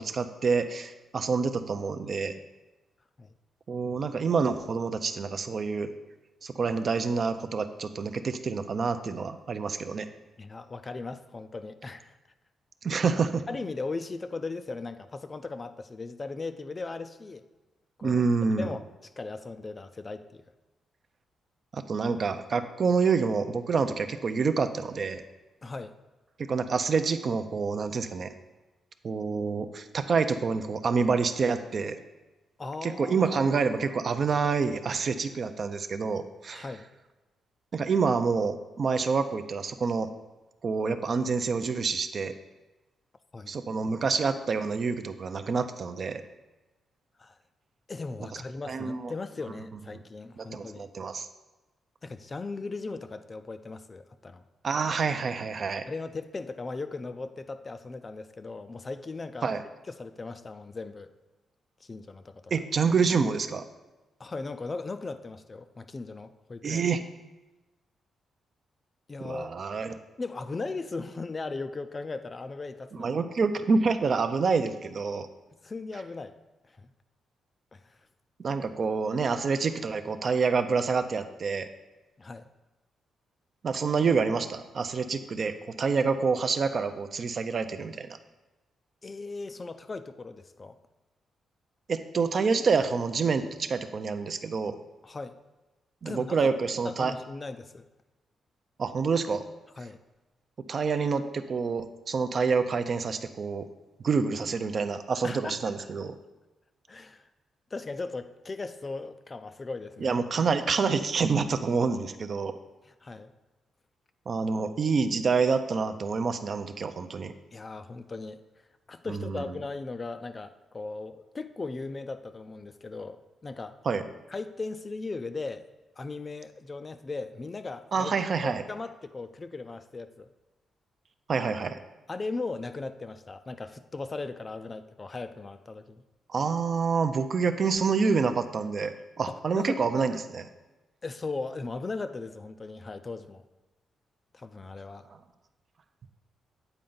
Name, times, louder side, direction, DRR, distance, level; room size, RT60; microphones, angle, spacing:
voice 1, 0.0-2.3 3.7-5.9 6.4-10.1 12.8-13.4 18.0-18.7 21.7-25.2 26.4-28.3 29.0-32.0 32.8-36.7 37.7-40.1 40.6-42.3 43.5-46.2 48.7-49.1 50.4-51.3 54.6-55.9 59.4-59.6 62.5-63.6 66.6-67.0 69.2-70.0 72.9-75.3 78.4-81.7 83.6-88.2 91.9-94.8 96.0-97.1 98.8-99.4 100.7-103.7 104.0-106.1 110.0-112.5 114.3-117.3 119.1-119.4 123.9-124.0 127.9-128.6 131.3-131.8 136.3-140.5, right 5 dB, 45° right, 9 dB, 0.4 m, -27 dB
voice 2, 10.4-12.2 13.5-17.4 18.0-18.2 18.6-20.4 25.6-25.9 32.6-33.4 36.5-36.9 43.3-43.6 47.2-47.4 47.9-50.9 52.0-54.4 55.9-59.5 59.9-61.1 61.8-62.5 64.2-66.8 69.1-69.6 70.2-73.1 75.6-76.4 76.7-76.9 77.7-78.0 82.2-82.5 89.0-90.8 95.0-95.4 96.0-96.5 96.8-97.9 99.8-100.0 105.2-105.7 106.9-107.2 107.7-110.1 113.0-113.3 117.5-118.4 118.9-123.8 124.3-125.6 126.0-128.1 128.4-130.3 132.1-136.0 139.3-139.8 141.0-143.4 144.3-145.1, left 3 dB, 25° left, 10 dB, 0.3 m, -38 dB
8.9 x 4.3 x 3.9 m, 1.1 s
cardioid pair, 130°, 0 cm